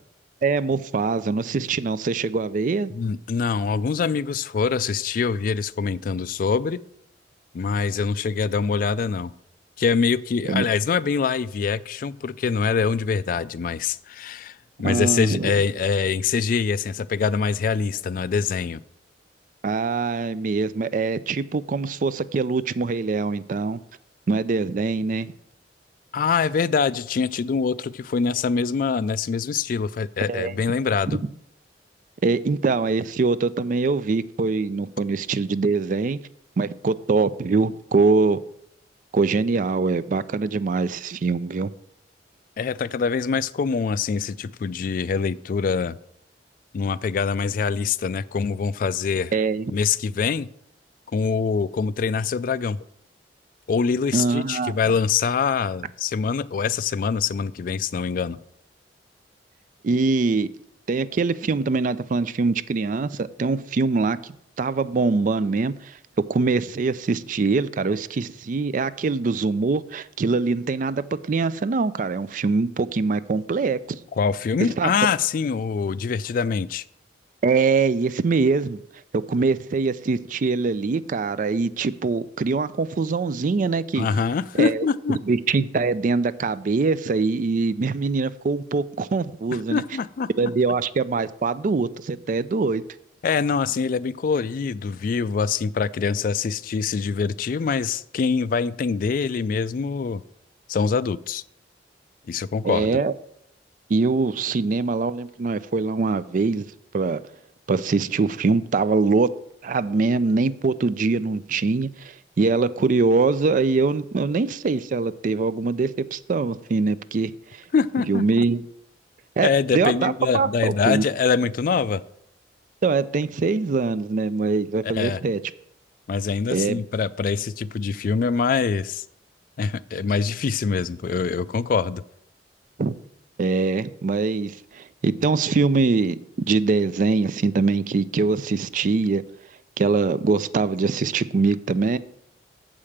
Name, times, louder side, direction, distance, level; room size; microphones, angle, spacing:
voice 1, 0.4-2.9 10.5-10.6 14.8-15.5 19.6-23.8 24.3-25.3 30.3-30.5 31.1-31.2 32.2-36.2 36.6-38.4 39.1-41.7 49.3-49.7 54.1-54.7 59.8-60.5 60.9-64.2 64.6-65.9 66.3-73.8 74.6-74.9 77.4-78.8 79.1-84.1 84.5-84.9 85.3-89.8 90.4-92.8 102.6-103.1 103.9-106.7 106.9-107.2 107.7-109.3 109.6-117.6 118.1-118.6 119.4-121.0 122.8-125.4 126.5-126.8 132.8-133.0 133.4-139.2 139.8-142.0, right 4 dB, 45° right, 0.4 m, -23 dB
voice 2, 2.9-6.8 7.5-9.3 9.8-18.8 26.1-31.2 42.6-46.0 46.7-49.3 49.7-50.5 51.1-52.8 53.7-58.4 74.2-76.8 84.0-85.2 89.5-90.3 93.2-100.2 100.7-101.4 102.3-103.0 117.7-118.4 119.4-122.0 124.8-125.2 126.1-129.0 129.6-132.0, left 5 dB, 50° left, 0.3 m, -24 dB
7.5 x 5.0 x 7.2 m
head